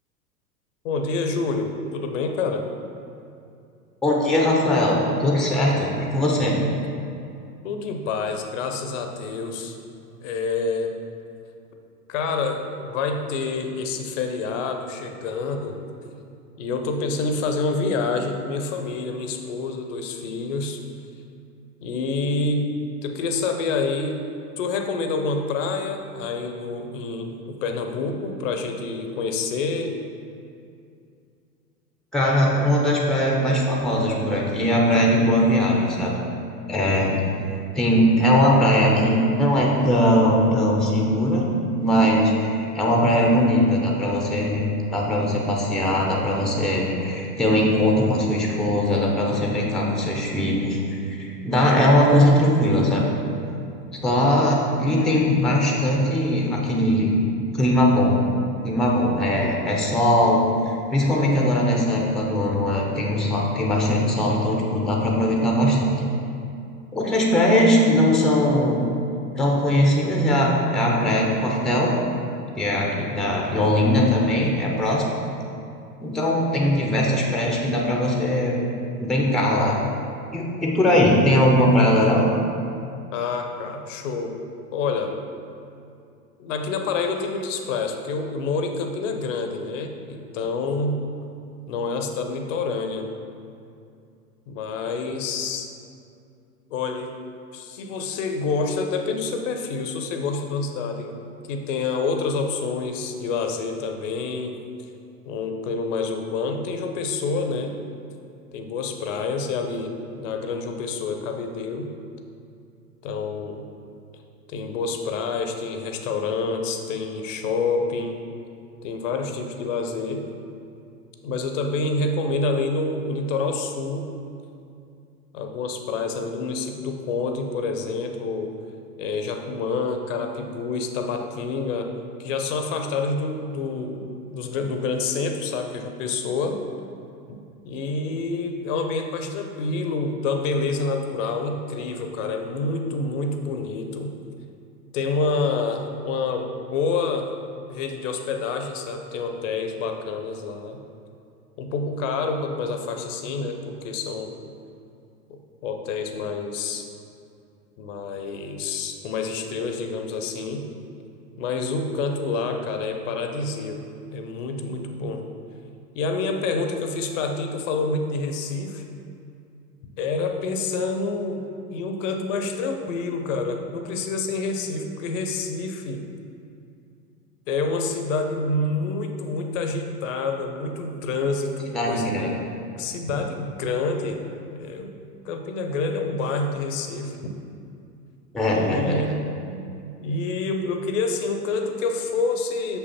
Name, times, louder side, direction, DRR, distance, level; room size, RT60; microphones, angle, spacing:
voice 1, 0.8-2.7 7.6-9.8 10.2-10.9 12.1-15.8 16.6-20.8 21.8-22.7 23.0-24.2 24.6-29.9 83.1-84.4 84.7-85.2 86.4-91.0 91.7-93.1 94.5-95.7 96.7-97.2 97.5-104.6 105.2-107.7 108.5-111.9 113.0-113.6 114.5-118.2 118.8-120.2 121.2-124.1 125.3-128.5 129.0-131.9 132.2-136.6 137.3-137.4 137.6-144.1 144.9-147.3 147.7-150.8 151.6-154.3 155.6-156.9 157.8-160.7 161.4-163.8 164.1-165.2 165.9-168.8 170.0-176.1 177.5-182.1 182.8-184.2 184.5-184.9 185.2-187.2 188.5-189.2 190.0-192.8, left 4 dB, 50° left, 5 dB, 0.9 m, -27 dB
voice 2, 4.0-6.6 32.1-36.2 36.7-37.1 37.7-41.5 41.8-50.8 51.1-53.1 54.0-57.1 57.5-58.2 58.6-65.9 66.9-68.8 69.4-72.0 72.5-75.1 76.0-78.6 79.0-79.8 80.3-82.3 181.7-182.3 188.3-189.2, left 1 dB, ahead, -2 dB, 0.7 m, -20 dB
6.3 x 5.6 x 4.4 m, 2.5 s
figure-of-eight pair, 100°, 47 cm